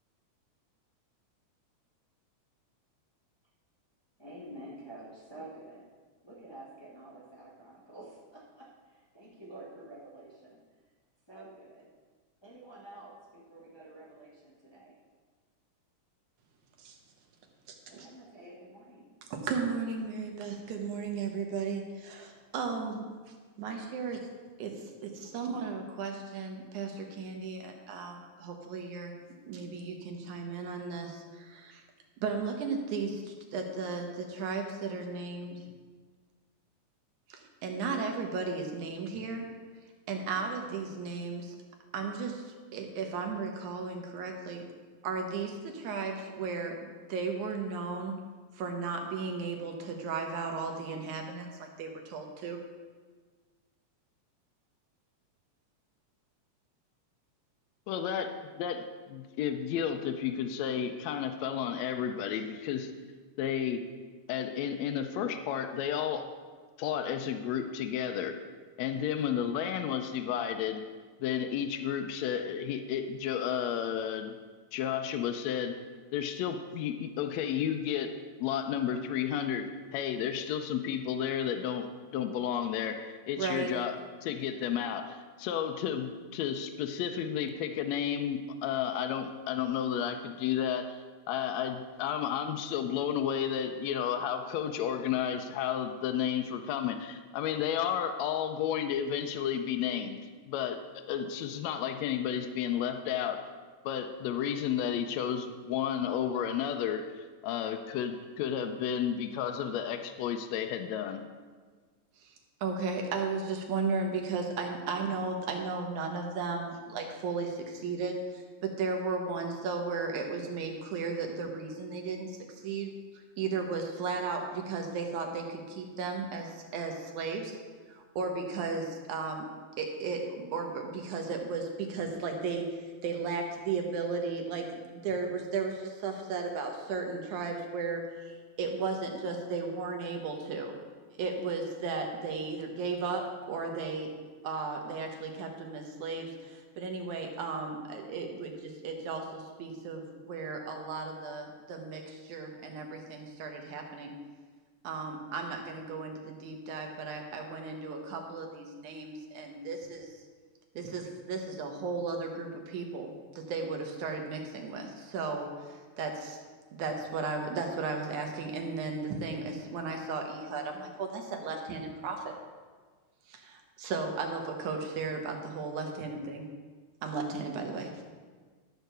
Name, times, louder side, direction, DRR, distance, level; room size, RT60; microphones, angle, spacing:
voice 1, 4.2-5.9 6.2-10.6 11.3-11.9 12.4-15.0 17.9-19.1, right 1 dB, 45° left, -6 dB, 0.3 m, -49 dB
voice 2, 19.3-23.1 23.6-24.2 24.6-29.1 29.5-31.8 32.2-35.7 37.3-39.5 40.1-41.5 41.9-44.6 45.0-46.8 47.1-48.2 48.5-52.6 83.4-83.7 112.2-112.4 112.6-127.6 127.9-129.5 129.8-140.8 141.2-144.1 144.4-154.1 154.8-160.2 160.8-166.4 166.7-172.3 173.3-176.5 177.0-178.0, right 4 dB, 75° right, 3 dB, 2.6 m, -35 dB
voice 3, 57.9-62.9 63.4-63.8 64.3-66.3 66.8-68.4 68.8-70.8 71.2-74.4 74.7-75.7 76.1-78.1 78.4-84.0 84.2-91.0 91.3-100.2 100.5-100.8 101.1-103.4 103.8-107.0 107.4-111.2, left 9 dB, 75° left, 6 dB, 1.7 m, -32 dB
13.0 x 4.7 x 6.7 m, 1.5 s
omnidirectional pair, 3.5 m